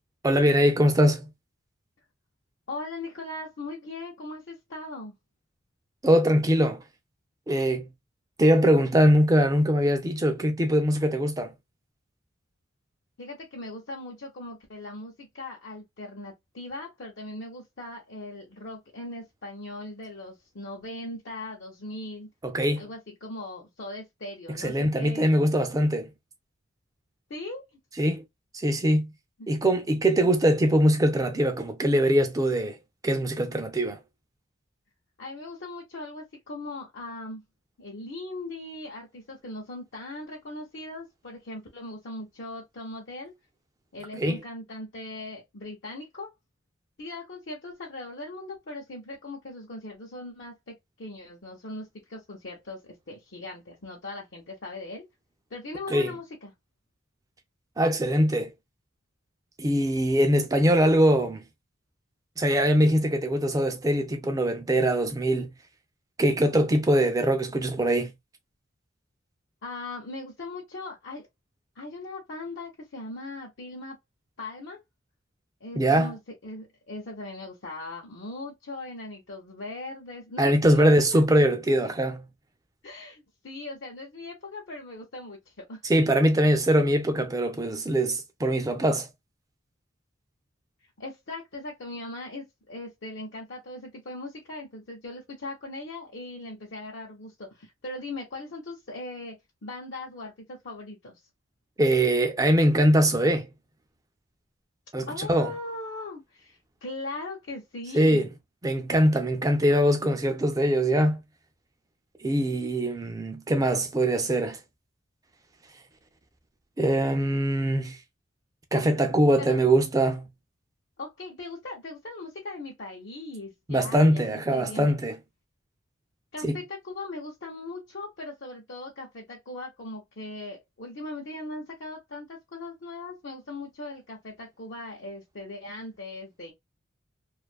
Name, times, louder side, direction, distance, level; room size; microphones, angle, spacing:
voice 1, 0.2-1.3 6.0-6.8 7.5-7.9 8.4-11.5 22.4-22.8 24.6-26.1 28.0-28.2 28.5-29.1 29.5-32.8 33.0-34.0 44.2-44.4 55.9-56.1 57.8-58.5 59.6-61.4 62.4-65.5 66.2-68.1 75.8-76.1 80.4-82.2 85.8-89.1 101.8-103.5 104.9-105.5 107.9-108.3 108.6-111.2 112.2-114.6 116.8-118.0 118.7-120.3 123.7-125.2 126.4-126.6, right 1 dB, 15° right, 0.4 m, -22 dB
voice 2, 2.7-5.1 13.2-22.3 22.8-25.3 27.3-27.7 35.2-37.4 37.8-43.3 43.9-46.3 47.0-55.1 55.5-56.5 69.6-71.3 71.8-74.0 74.4-74.8 75.6-81.2 82.8-85.8 91.0-101.2 105.0-108.3 119.4-119.6 121.0-124.9 126.3-136.5, left 2 dB, 60° left, 0.7 m, -39 dB
2.6 x 2.4 x 2.3 m
head